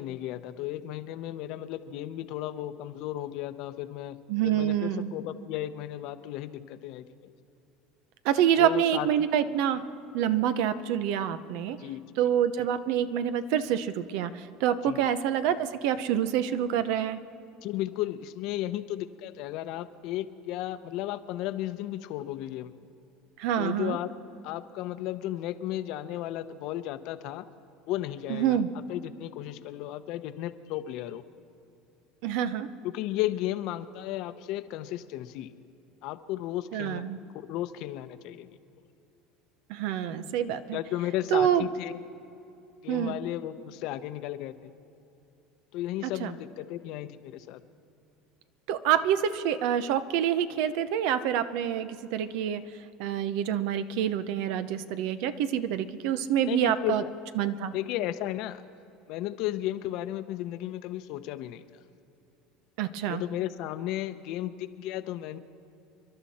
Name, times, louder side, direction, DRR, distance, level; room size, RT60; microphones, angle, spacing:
voice 1, 0.0-4.2 4.4-7.3 8.6-9.1 11.8-12.0 14.8-15.1 17.6-22.7 23.6-24.1 24.4-27.4 27.9-28.6 28.9-31.2 32.9-35.5 36.0-37.0 37.3-38.6 40.7-42.0 42.8-44.7 45.7-47.6 56.5-57.1 57.7-58.6 59.1-61.6 63.1-65.4, left 14 dB, 65° left, 11 dB, 0.8 m, -34 dB
voice 2, 4.3-5.1 8.2-9.8 10.1-11.8 12.2-17.2 23.4-24.0 28.3-28.7 32.2-32.7 36.7-37.2 39.7-40.8 41.3-41.6 42.9-43.2 46.0-46.3 48.7-52.6 53.0-57.0 57.4-57.7 62.8-63.2, right 10 dB, 70° right, 13 dB, 0.8 m, -27 dB
28.5 x 11.5 x 4.3 m, 2.8 s
supercardioid pair, 125°, 0 cm